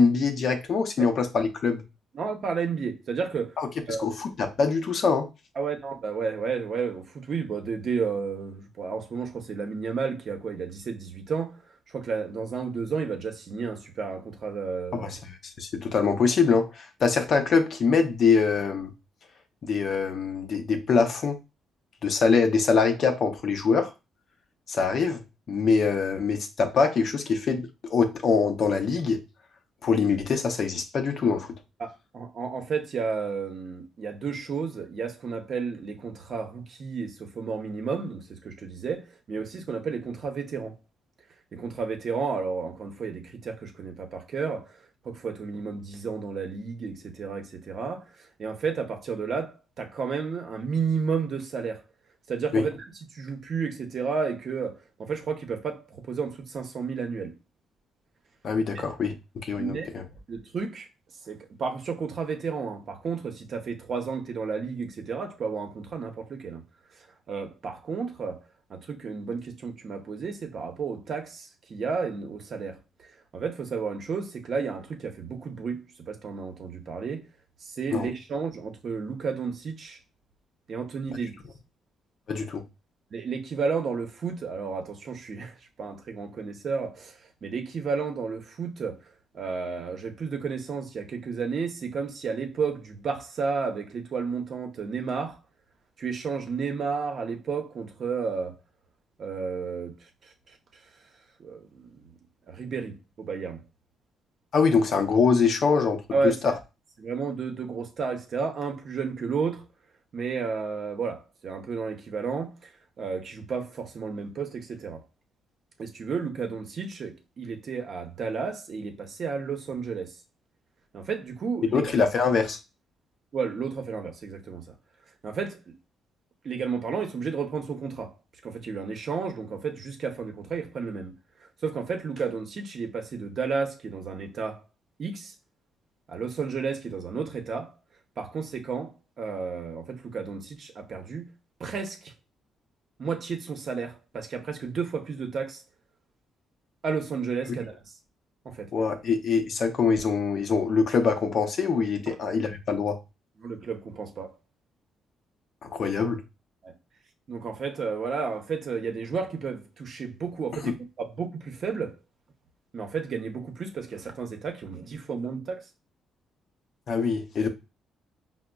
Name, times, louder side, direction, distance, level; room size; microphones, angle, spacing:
voice 1, 0.0-1.8 3.6-3.7 4.0-5.3 14.9-18.9 19.6-21.4 22.0-23.9 24.7-29.2 29.8-31.5 52.5-52.6 58.4-59.1 59.4-60.0 77.9-78.1 82.3-82.6 104.5-106.5 121.7-122.6 148.7-153.0 155.6-156.2 166.9-167.5, left 5 dB, 55° left, 0.6 m, -24 dB
voice 2, 2.1-3.6 3.9-4.1 5.6-11.6 11.9-15.2 31.8-40.8 41.5-44.8 45.0-51.8 52.3-52.8 53.1-57.3 58.7-58.8 59.6-59.9 60.3-60.9 61.2-66.6 67.3-68.4 68.7-72.8 73.3-77.3 77.6-80.0 80.7-81.4 83.1-89.0 89.3-95.4 96.0-98.5 99.2-99.9 100.2-100.3 101.4-102.1 102.5-103.6 106.1-106.3 107.0-109.6 110.1-112.7 113.0-115.0 115.8-120.1 120.9-121.8 123.3-124.7 125.2-125.7 126.4-128.1 128.4-131.2 131.6-134.6 135.0-135.3 136.1-137.7 138.2-141.3 141.6-142.1 143.0-145.6 146.8-148.0 148.4-148.7 152.1-152.2 153.4-154.3 156.6-156.7 157.3-162.0 162.7-165.6, right 5 dB, 55° right, 0.7 m, -32 dB
4.9 x 2.0 x 2.2 m
cardioid pair, 90°, 0 cm